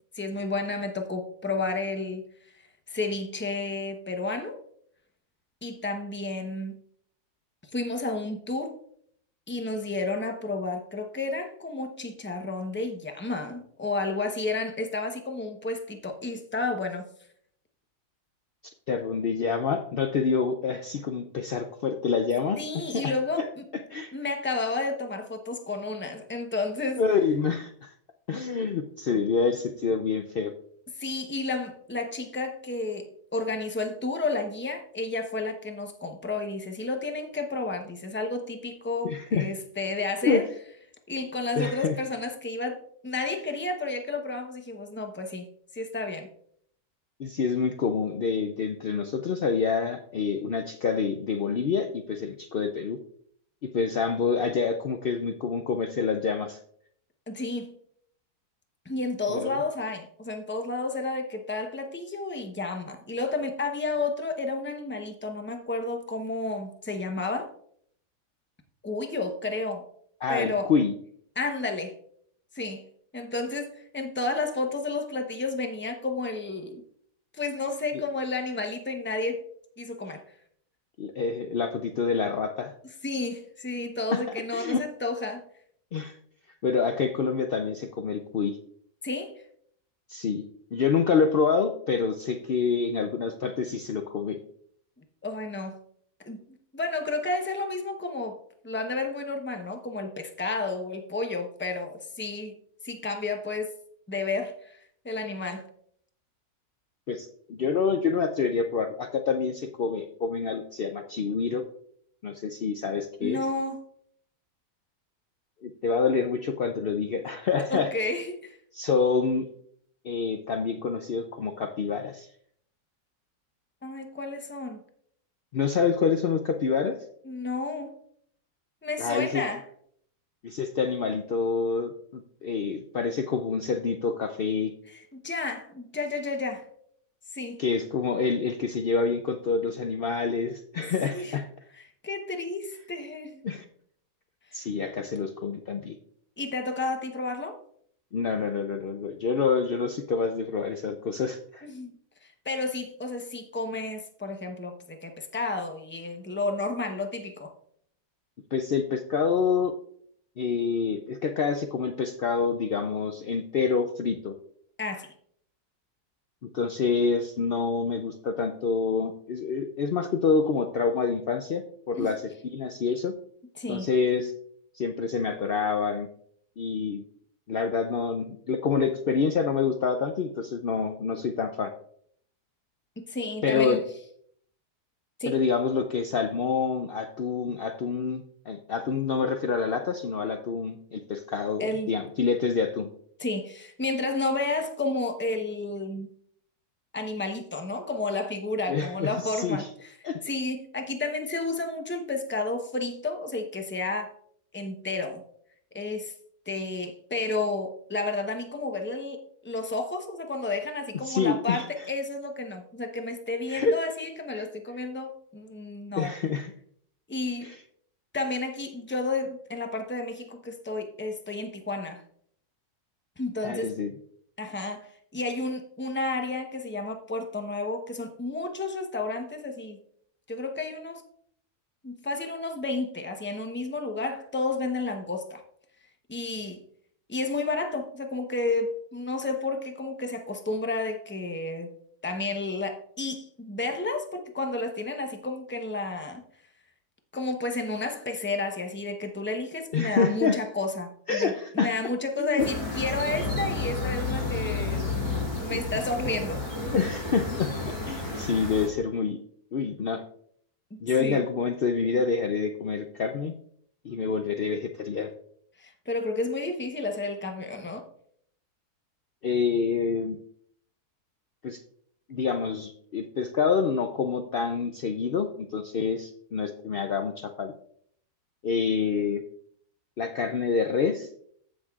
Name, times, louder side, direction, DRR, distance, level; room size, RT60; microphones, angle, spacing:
voice 1, 0.1-2.2 2.9-4.6 5.6-6.8 7.7-8.7 9.5-17.1 22.6-23.6 24.1-27.0 31.0-40.5 41.1-45.5 45.7-46.3 57.3-57.8 58.9-67.5 68.8-69.8 70.3-70.7 71.4-71.9 72.5-72.8 73.1-76.8 77.4-79.4 79.8-80.2 83.0-85.4 89.0-89.3 95.2-95.8 96.3-96.4 96.7-98.4 98.6-102.6 102.8-103.7 104.1-104.8 105.0-105.6 113.2-113.8 117.7-118.6 123.8-124.8 127.3-127.9 128.8-129.6 134.9-136.7 137.3-137.6 141.1-141.3 141.8-143.4 146.4-147.6 151.6-151.9 152.4-157.5 164.8-165.1 171.9-172.1 173.6-173.9 183.0-183.8 185.2-185.4 191.6-191.9 193.2-196.1 196.9-199.6 200.3-204.1 204.5-205.2 205.7-206.1 206.5-216.1 217.1-217.5 218.1-222.0 223.2-223.8 224.4-229.8 230.3-231.0 231.8-235.4 236.1-236.6 237.1-241.7 242.0-246.2 247.1-254.9 255.4-256.4 260.7-261.2 265.6-267.8, left 3 dB, 10° left, 4 dB, 0.6 m, -31 dB
voice 2, 18.9-23.1 23.4-23.5 23.9-24.1 27.0-27.9 28.3-30.5 39.0-39.5 40.2-40.4 41.6-42.0 47.2-53.0 53.6-56.6 59.3-59.6 70.2-70.9 77.9-78.0 81.0-82.7 84.1-84.8 85.9-86.2 86.6-88.6 90.1-90.4 90.7-94.4 107.1-111.6 112.2-113.4 115.6-118.1 118.7-119.5 120.0-122.3 125.5-127.0 129.0-129.4 130.4-134.7 137.6-141.5 143.4-143.7 144.5-146.0 148.1-151.7 158.5-159.7 160.4-164.3 166.4-173.1 173.7-174.3 174.7-176.1 176.6-177.0 177.5-181.7 183.4-183.8 185.3-192.9 198.7-199.7 200.0-200.2 211.0-211.9 213.5-213.8 214.3-214.4 216.0-216.5 217.4-217.6 223.4-223.9 249.7-250.4 251.1-251.7 252.2-252.5 255.5-255.6 256.7-257.5 257.9-259.2 259.5-260.0 260.8-263.3 263.8-265.1 269.2-270.2 271.4-271.6 272.1-277.5 278.4-279.2 280.0-281.1, left 5 dB, 75° left, 5 dB, 0.5 m, -27 dB
sound 1, 252.4-258.7, left 3 dB, 30° left, 2.3 m, -31 dB
15.0 x 6.3 x 2.4 m, 0.64 s
omnidirectional pair, 1.7 m